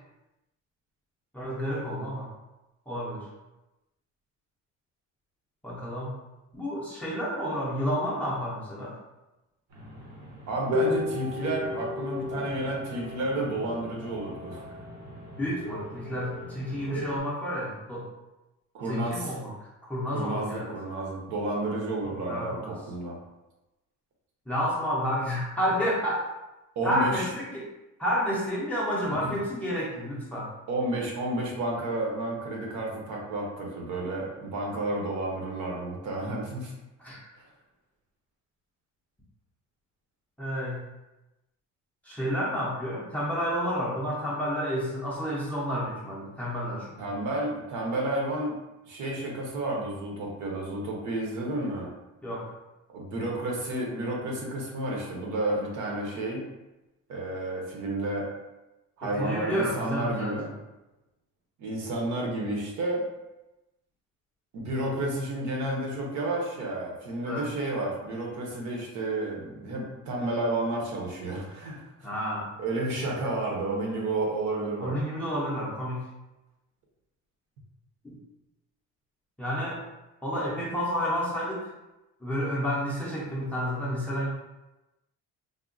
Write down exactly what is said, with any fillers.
Biraz garip oldu ama olabilir. Bakalım. Bu şeyler ne olur abi? Yılanlar ne yapar mesela? Abi bence tilkiler, aklıma bir tane gelen tilkiler de dolandırıcı olurdu. Büyük ihtimalle tilkiler tilki gibi şey olmak var ya. do- Zeki mi Kurnaz, olmak? Kurnaz olmak, kurnazlık, evet. kurnazlık. Dolandırıcı olurlardı abi Evet. toplumda. Lazım abi her her her, her on beş meslek her mesleğin bir amacı var. Hepsi gerekli lütfen. on beş on beş bankadan kredi kartı takla attırır böyle. Bankaları dolandırırlardı muhtemelen. Ee, Şeyler ne yapıyor? Tembel hayvanlar var. Bunlar tembeller, evsiz. Asıl evsiz onlar büyük ihtimalle. Tembeller çünkü. Tembel, tembel hayvan şey şakası vardı Zootopya'da. Zootopya'yı izledin mi? Yok. O bürokrasi, bürokrasi kısmı var işte. Bu da bir tane şey. Ee, filmde E, filmi hayvanlar biliyorum. insanlar İzlemedim gibi. zaten. İnsanlar gibi işte. Bürokrasi şimdi genelde çok yavaş ya. Filmde de Evet. şey var. Bürokraside işte hep tembel hayvanlar çalışıyor. Ha. Öyle bir şaka vardı. Onun gibi o- olabilir Onun bak. gibi de olabilirler. Komik. Yani valla epey fazla hayvan saydık. Böyle ben liste çektim bir tane zaten. Listeden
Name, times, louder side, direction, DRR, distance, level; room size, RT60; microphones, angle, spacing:
voice 1, 1.3-2.3 2.9-3.3 5.6-6.1 6.5-8.9 15.4-18.1 18.9-20.7 22.2-22.7 24.5-26.2 26.8-27.6 28.0-30.5 37.0-37.2 40.4-40.8 42.0-47.0 52.2-52.5 59.0-60.4 67.2-67.4 72.0-72.5 74.8-76.1 78.0-78.1 79.4-79.8 80.2-81.7 82.2-84.3, equal, 5° left, -7 dB, 0.4 m, -30 dB
sound 1, 9.7-17.2, left 2 dB, 85° right, 1.1 m, -35 dB
voice 2, 10.5-14.7 18.7-19.3 20.1-23.2 26.8-27.3 29.1-29.3 30.7-36.7 47.0-48.5 48.8-51.9 52.9-56.5 57.1-58.3 59.0-60.5 61.6-63.1 64.5-71.8 72.6-75.0, right 2 dB, 65° right, -1 dB, 0.8 m, -31 dB
3.6 x 2.1 x 2.5 m, 1.0 s
cardioid pair, 175°, 31 cm